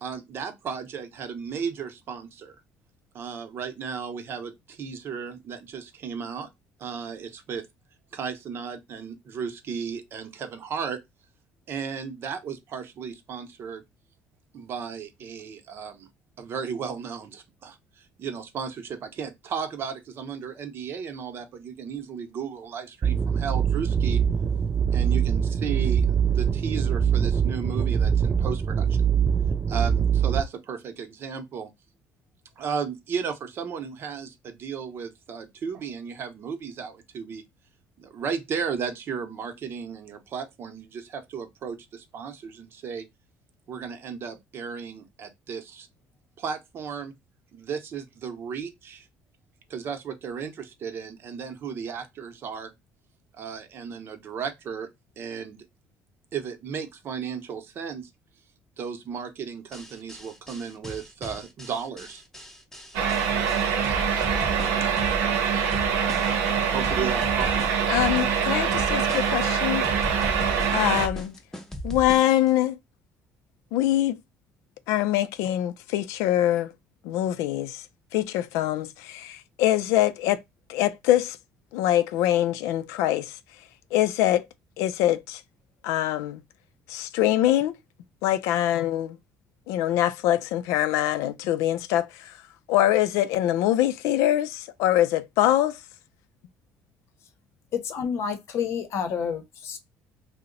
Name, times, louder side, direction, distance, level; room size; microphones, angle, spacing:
voice 1, 0.0-2.6 3.1-6.5 6.8-7.7 8.1-11.0 11.7-13.8 14.5-16.1 16.4-24.2 24.9-28.9 29.7-31.7 32.6-37.4 38.0-43.1 43.7-45.9 46.4-47.1 47.5-49.1 49.7-52.7 53.4-54.9 55.2-55.7 56.3-58.1 58.8-62.2 64.8-64.9 66.7-67.7, right 6 dB, 50° right, 0.8 m, -34 dB
sound 1, 23.0-30.4, right 7 dB, 25° right, 0.3 m, -23 dB
sound 2, 59.7-65.4 65.7-66.5 66.8-68.4 68.7-69.5 69.8-72.5, equal, 10° left, 0.6 m, -37 dB
sound 3, 62.9-71.1, right 7 dB, 90° right, 0.7 m, -24 dB
voice 2, 67.9-69.9 70.7-71.3 71.8-72.8 73.7-74.2 74.9-76.7 77.0-77.8 78.1-80.4 80.7-81.4 81.7-83.4 83.9-84.5 84.8-85.4 85.8-86.4 86.9-87.8 88.2-89.2 89.7-92.3 92.7-95.8, left 13 dB, 90° left, 0.4 m, -24 dB
voice 3, 97.7-99.8, left 7 dB, 60° left, 0.7 m, -29 dB
2.8 x 2.1 x 3.8 m
cardioid pair, 110°, 5 cm